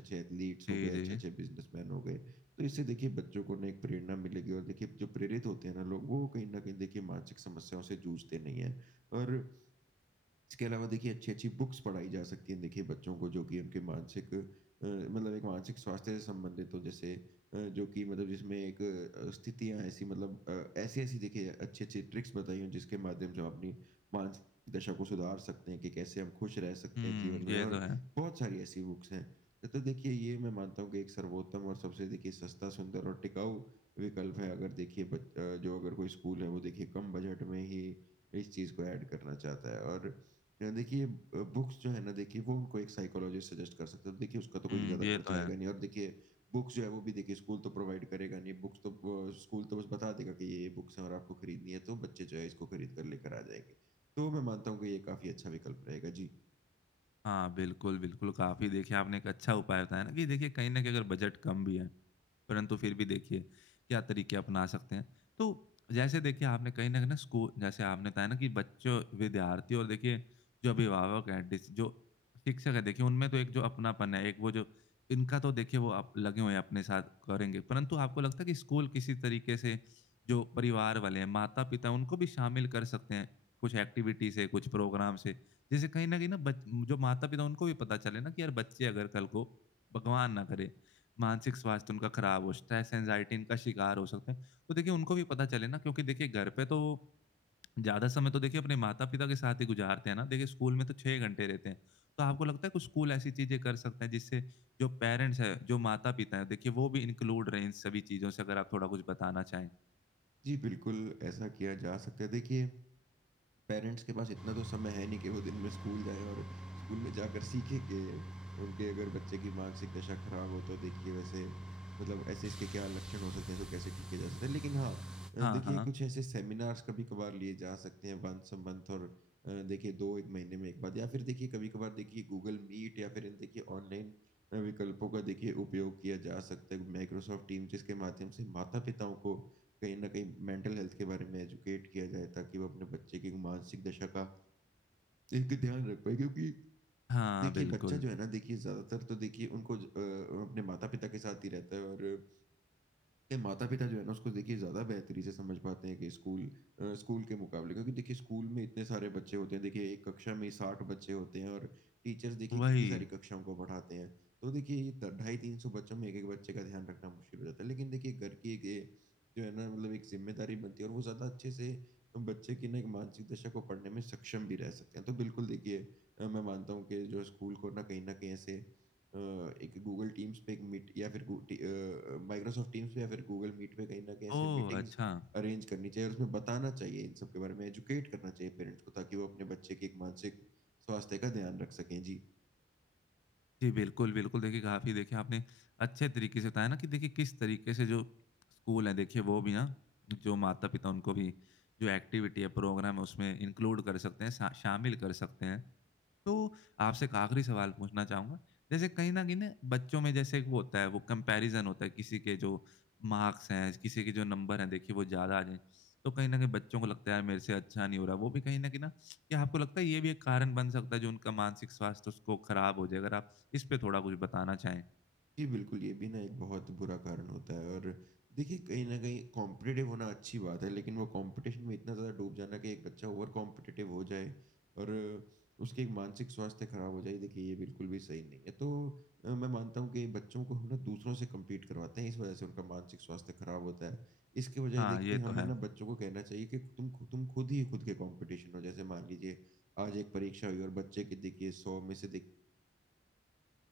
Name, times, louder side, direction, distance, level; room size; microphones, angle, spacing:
voice 1, 0.0-2.2 2.6-8.8 9.1-9.5 10.6-14.5 14.8-17.2 17.5-23.8 24.1-24.4 24.7-27.8 28.2-29.3 29.7-33.6 34.0-37.9 38.3-40.1 40.6-46.1 46.5-53.6 54.2-56.3 110.4-112.8 113.7-116.5 116.9-118.2 118.6-121.5 122.0-125.0 125.3-129.1 129.4-134.1 134.5-139.4 139.8-144.3 145.3-146.5 147.4-152.2 153.3-156.5 156.8-161.7 162.0-164.1 164.4-168.9 169.4-171.8 172.1-175.9 176.2-178.6 179.1-184.9 185.3-190.3 190.9-192.2 225.4-228.0 228.3-234.3 234.8-235.2 235.6-238.9 239.2-244.0 244.3-249.4 249.8-252.2, right 2 dB, 45° right, 0.6 m, -41 dB
voice 2, 0.7-1.2 27.0-28.0 44.7-45.5 57.2-61.9 62.5-63.4 63.9-65.1 65.4-65.6 65.9-70.2 70.6-71.9 72.5-74.7 75.1-79.8 80.3-83.3 83.6-85.3 85.7-89.5 89.9-90.7 91.2-94.4 94.7-97.0 97.8-101.8 102.2-104.4 104.8-109.7 125.4-125.9 147.1-148.0 162.5-163.1 184.3-185.2 193.6-195.5 195.8-198.1 198.7-199.7 200.1-201.3 201.8-205.6 206.3-206.5 206.8-208.4 208.7-212.6 213.0-215.6 216.0-223.2 223.5-224.8 244.8-245.5, left 6 dB, 75° left, 0.3 m, -35 dB
industry grain silo loader motor air release, 114.3-125.3, right 1 dB, 5° right, 0.6 m, -46 dB
9.3 x 6.0 x 6.6 m
head